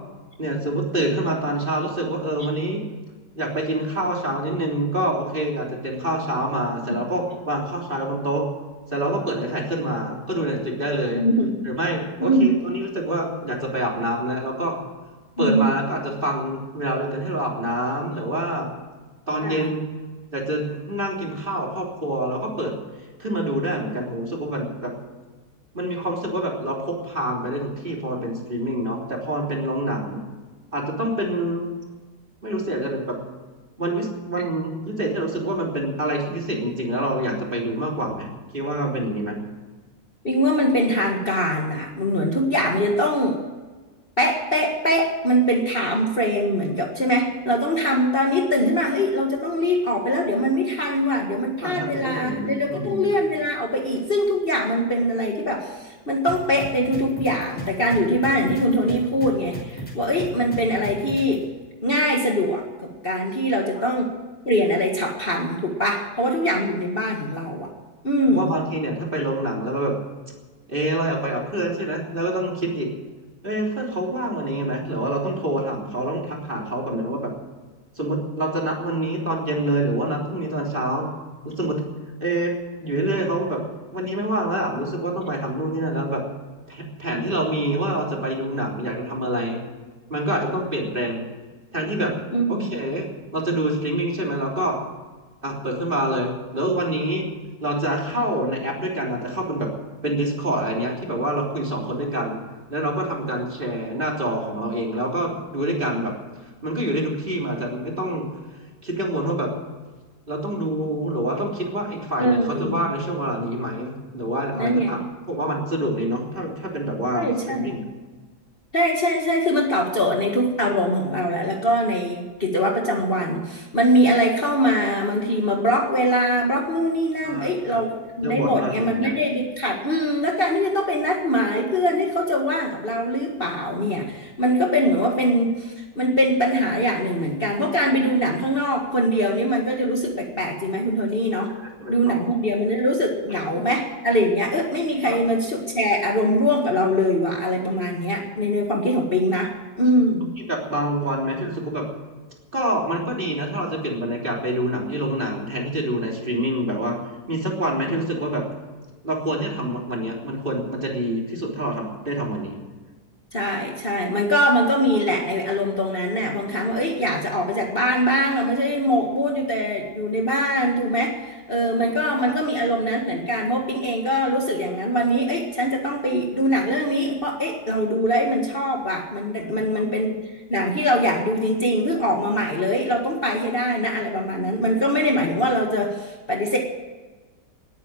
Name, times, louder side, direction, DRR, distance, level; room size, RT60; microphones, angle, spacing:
voice 1, 0.4-2.8 3.4-8.5 8.9-11.2 11.6-14.8 15.4-18.7 19.3-19.9 20.3-22.8 23.2-24.9 25.7-30.2 30.7-31.7 32.4-33.1 33.8-38.3 38.5-39.4 51.6-53.1 68.3-70.0 70.7-72.9 73.4-77.3 78.0-81.1 81.4-81.8 82.2-82.5 82.8-83.6 83.9-86.2 86.7-89.6 90.1-91.3 91.7-92.1 92.5-94.8 95.4-97.3 97.6-99.7 100.0-102.4 102.7-106.1 106.6-108.3 108.8-109.5 110.3-115.0 115.3-117.8 127.2-127.8 128.2-129.2 141.6-142.1 143.5-143.6 145.0-145.2 150.4-151.8 152.5-157.0 157.3-158.4 159.0-162.6 179.4-179.6, right 1 dB, 30° right, -1 dB, 3.6 m, -26 dB
voice 2, 11.1-11.5 12.2-12.5 15.4-15.7 19.4-19.7 40.2-43.4 44.2-61.5 61.8-64.2 64.5-67.7 68.0-68.6 92.3-92.7 112.2-112.8 114.5-114.9 117.2-117.7 118.7-141.5 141.9-150.3 163.3-180.1 180.5-186.6, equal, 35° left, 0 dB, 2.0 m, -22 dB
sound 1, 56.3-61.4, equal, 5° left, 5.2 m, -34 dB
19.5 x 9.4 x 7.4 m, 1.3 s
omnidirectional pair, 1.8 m